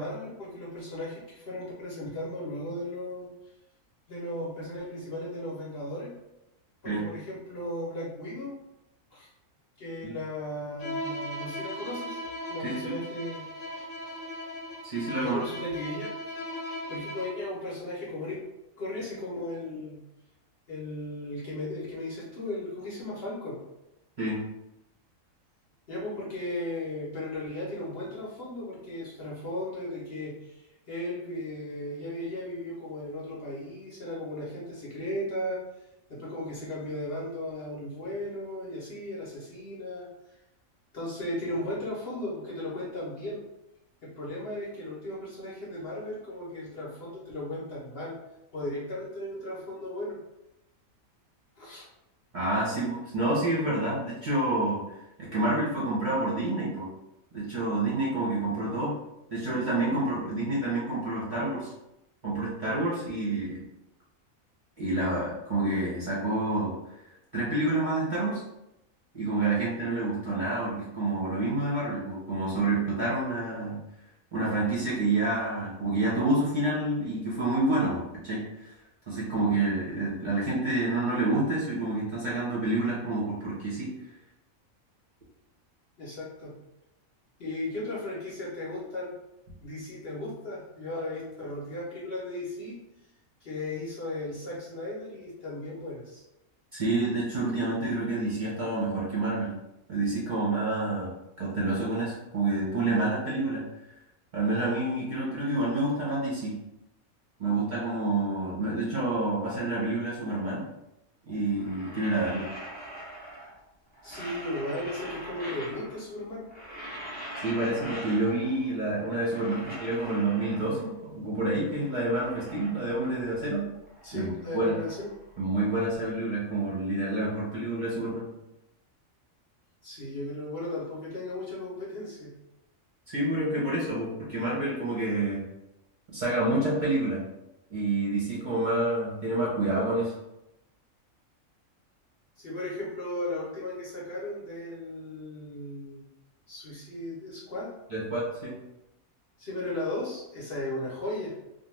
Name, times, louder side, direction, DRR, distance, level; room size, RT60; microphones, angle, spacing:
voice 1, 0.0-3.3 4.1-6.1 6.8-8.5 9.1-9.3 9.8-12.2 12.5-13.5 15.2-16.1 16.9-18.4 18.8-20.0 20.7-23.6 25.9-35.6 36.1-40.1 40.9-43.4 44.0-48.2 48.5-50.2 51.6-51.9 86.0-86.5 87.4-89.1 89.6-92.8 93.4-96.2 114.0-116.4 119.5-119.6 124.0-125.1 129.8-132.3 142.4-146.0 146.5-147.7 149.4-151.3, left 1 dB, 55° left, -6 dB, 0.8 m, -36 dB
Bowed string instrument, 10.8-17.5, equal, 80° left, 1.1 m, -38 dB
voice 2, 12.6-12.9 14.8-15.4 24.2-24.4 52.3-54.8 55.3-56.9 57.3-59.0 59.3-61.7 62.2-63.6 64.8-66.7 67.3-68.4 69.1-73.8 74.3-78.7 79.1-83.9 96.7-99.5 99.9-101.1 101.4-103.6 104.3-106.6 107.4-110.6 111.3-112.5 117.4-123.6 124.1-124.8 125.4-128.3 133.1-135.4 136.1-137.2 137.7-140.1 147.9-148.5, right 2 dB, 45° right, -7 dB, 0.7 m, -28 dB
sound 1, 111.5-113.6 113.9-116.1 116.4-118.6 118.9-121.0 121.5-123.5 123.7-125.9, right 1 dB, 15° left, 0.3 m, -43 dB
2.5 x 2.2 x 3.1 m, 0.88 s
omnidirectional pair, 1.4 m